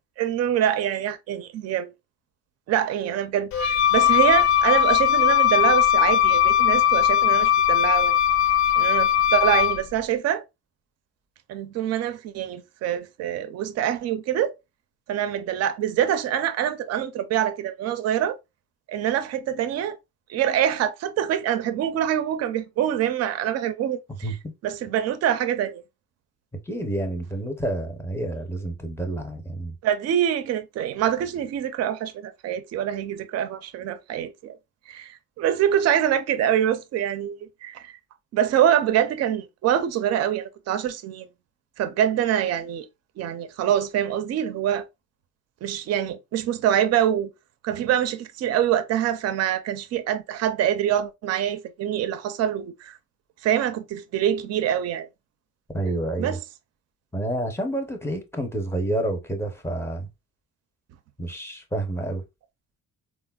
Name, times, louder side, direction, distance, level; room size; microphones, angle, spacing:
voice 1, 0.2-1.9 2.7-8.2 8.8-10.4 11.5-14.5 15.1-18.4 18.9-20.0 20.3-24.4 24.6-25.8 29.8-34.6 34.9-37.9 38.3-41.3 41.8-42.8 43.2-44.9 45.6-47.3 47.6-53.0 53.4-55.1 56.2-56.4, right 10 dB, 55° right, 0.4 m, -25 dB
Wind instrument woodwind instrument, 3.5-9.8, left 10 dB, 70° left, 0.4 m, -19 dB
voice 2, 26.7-29.7 55.7-56.4 57.1-60.1 61.2-62.2, right 1 dB, 10° left, 0.5 m, -29 dB
4.0 x 2.0 x 2.2 m
cardioid pair, 135°, 31 cm